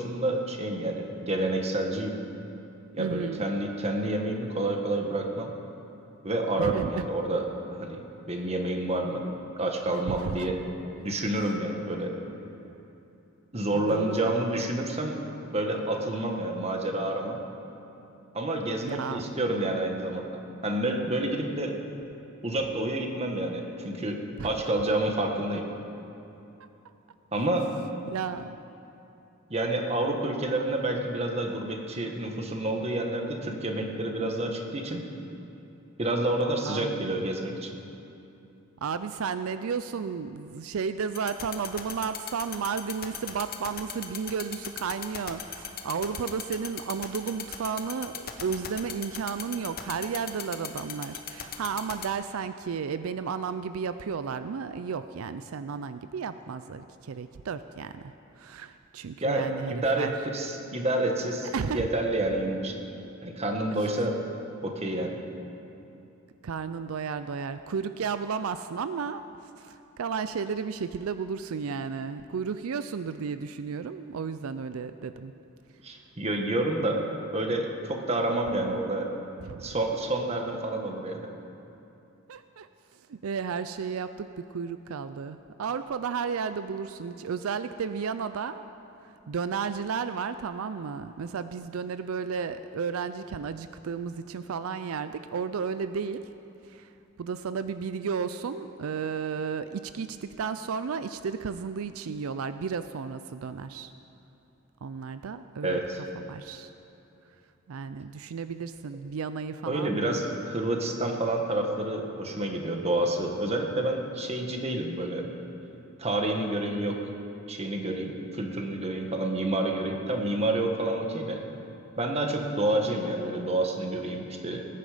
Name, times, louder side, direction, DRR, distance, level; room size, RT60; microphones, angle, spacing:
voice 1, 0.0-2.2 2.9-5.5 6.2-8.0 8.3-9.2 9.6-10.6 11.0-12.1 13.5-15.2 15.5-17.4 18.3-21.8 22.4-25.6 27.3-27.7 29.5-35.0 36.0-37.7 59.2-62.7 63.2-64.2 64.6-65.2 75.8-77.0 77.3-79.1 79.6-81.2 105.6-106.0 109.7-115.2 116.0-117.0 117.5-121.4 122.0-124.6, right 1 dB, 30° right, 2 dB, 1.4 m, -29 dB
voice 2, 3.0-3.4 6.6-7.1 10.2-10.5 12.6-12.9 13.7-14.4 18.9-19.6 24.4-24.5 28.1-28.6 36.6-37.2 38.8-60.1 61.5-61.8 66.4-69.3 69.6-75.3 79.4-79.7 82.3-82.7 83.1-88.6 89.3-96.2 96.6-96.9 97.2-103.9 104.8-105.8 106.1-106.7 107.7-110.0, right 6 dB, 85° right, 11 dB, 0.4 m, -33 dB
sound 1, 41.1-52.0, left 9 dB, 45° left, 1.1 m, -36 dB
19.5 x 10.0 x 5.0 m, 2.9 s
head